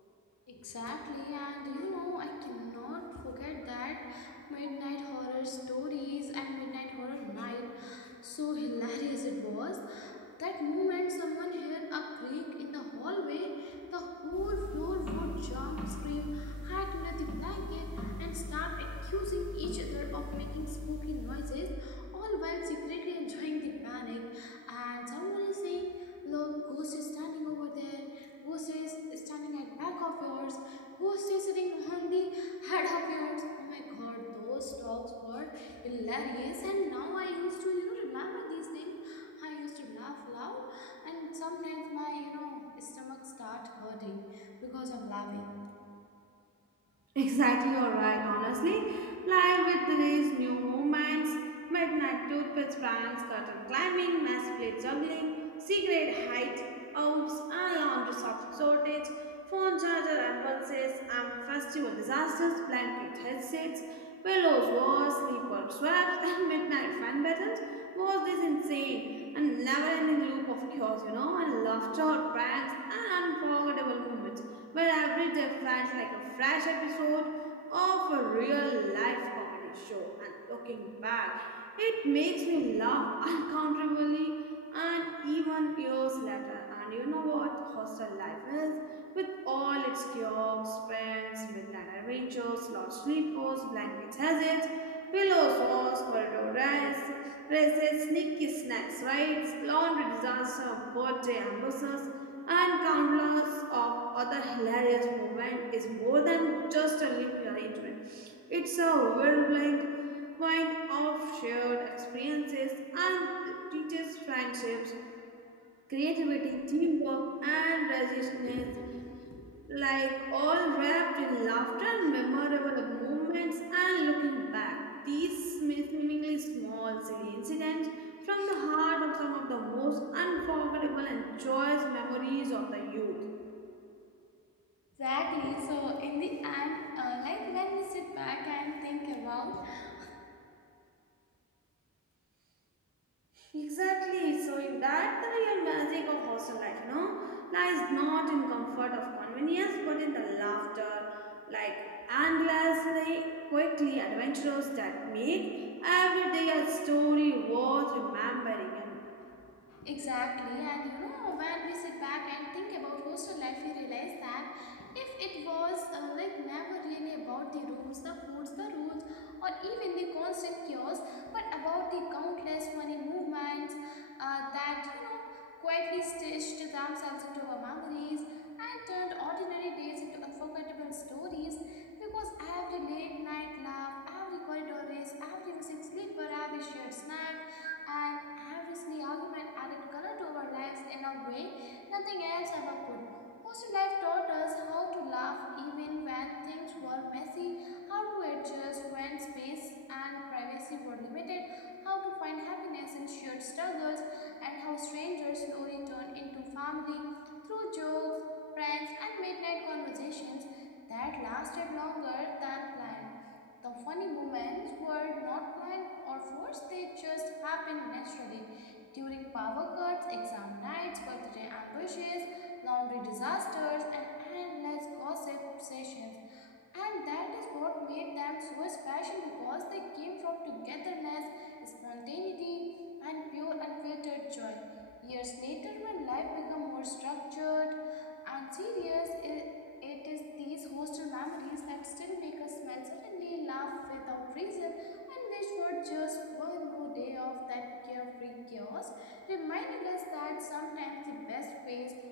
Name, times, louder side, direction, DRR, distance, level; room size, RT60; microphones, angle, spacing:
voice 1, 0.5-45.6 118.5-119.0 119.3-119.6 125.8-125.9 128.3-128.5 130.3-130.4 135.0-140.2 159.3-159.4 159.7-193.0 193.4-199.6 199.9-207.0 207.5-208.1 208.6-213.1 213.6-232.6 233.0-234.6 235.0-239.4 239.8-251.9, left 3 dB, 80° left, 3 dB, 0.6 m, -38 dB
sound 1, 14.3-21.5, left 1 dB, 5° right, 1.1 m, -40 dB
voice 2, 47.2-51.4 51.7-55.4 55.7-56.6 56.9-59.1 59.5-64.0 64.2-67.6 67.9-69.1 69.3-74.3 74.7-77.3 77.7-81.5 81.8-84.4 84.7-88.8 89.2-94.7 95.1-97.0 97.5-102.1 102.5-109.9 110.4-114.9 115.9-118.7 119.7-127.9 128.3-133.2 143.5-151.1 151.5-151.8 152.1-155.5 155.8-159.0 187.6-187.7, right 3 dB, 40° right, 5 dB, 0.5 m, -31 dB
11.5 x 5.6 x 2.6 m, 2.7 s
head